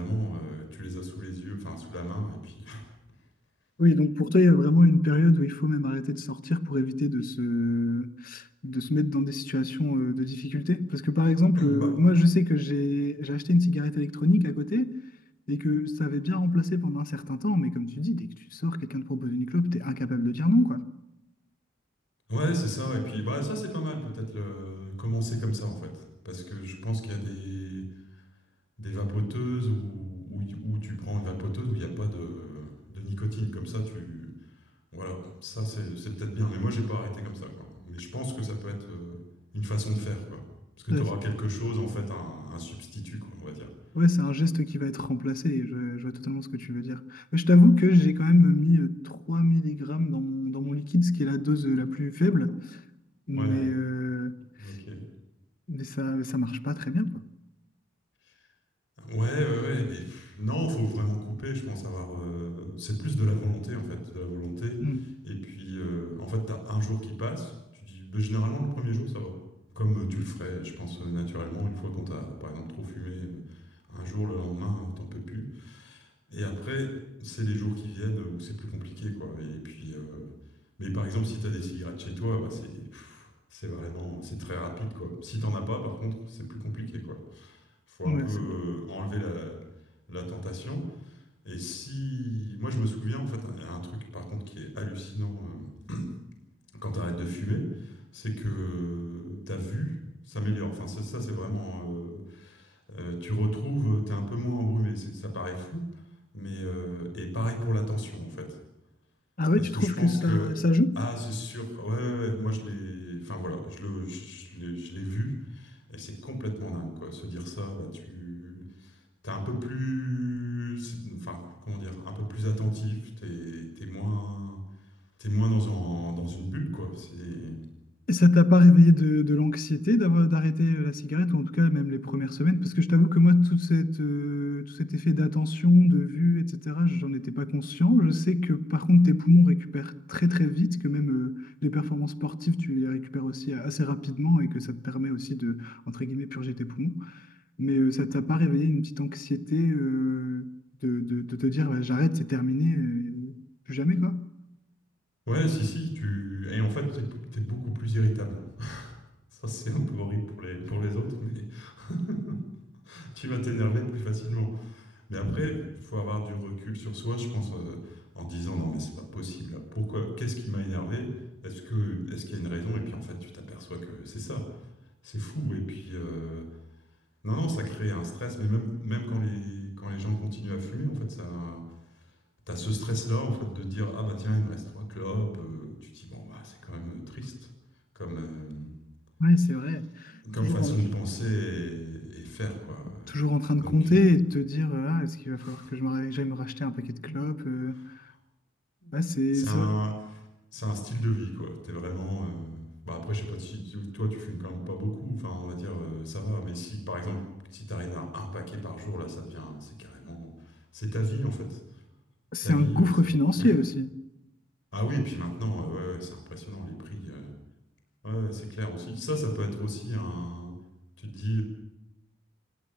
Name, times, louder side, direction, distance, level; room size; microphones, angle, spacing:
voice 1, 0.0-2.8 11.6-11.9 22.3-27.8 28.1-28.2 28.8-34.3 34.9-39.2 39.5-40.4 40.8-43.7 53.4-53.7 54.6-55.0 59.0-69.3 69.7-76.9 77.2-80.3 80.8-87.6 87.9-89.6 90.1-96.1 96.8-100.0 100.3-105.8 106.3-108.6 109.6-110.5 111.0-124.6 125.2-127.6 155.3-158.9 159.3-162.4 162.8-171.1 171.4-174.5 175.0-176.5 177.2-181.6 182.5-187.5 187.9-188.7 190.1-193.2 193.6-194.1 195.4-195.7 197.0-197.2 197.6-197.9 198.8-198.9 199.3-200.3 200.5-207.2 207.5-211.6 212.4-213.5 214.7-217.3 218.0-220.5 221.0-221.4, equal, 75° left, 6.5 m, -33 dB
voice 2, 3.8-14.9 15.5-20.8 40.9-41.1 43.9-52.5 53.3-54.4 55.7-57.2 64.8-65.0 88.0-88.5 109.4-111.0 128.1-141.3 141.6-147.1 147.6-150.5 150.8-153.4 153.7-154.3 189.2-189.9 190.4-190.8 193.1-197.8 198.9-199.7 212.3-213.9, left 2 dB, 45° left, 1.1 m, -24 dB
28.5 x 17.5 x 7.2 m
head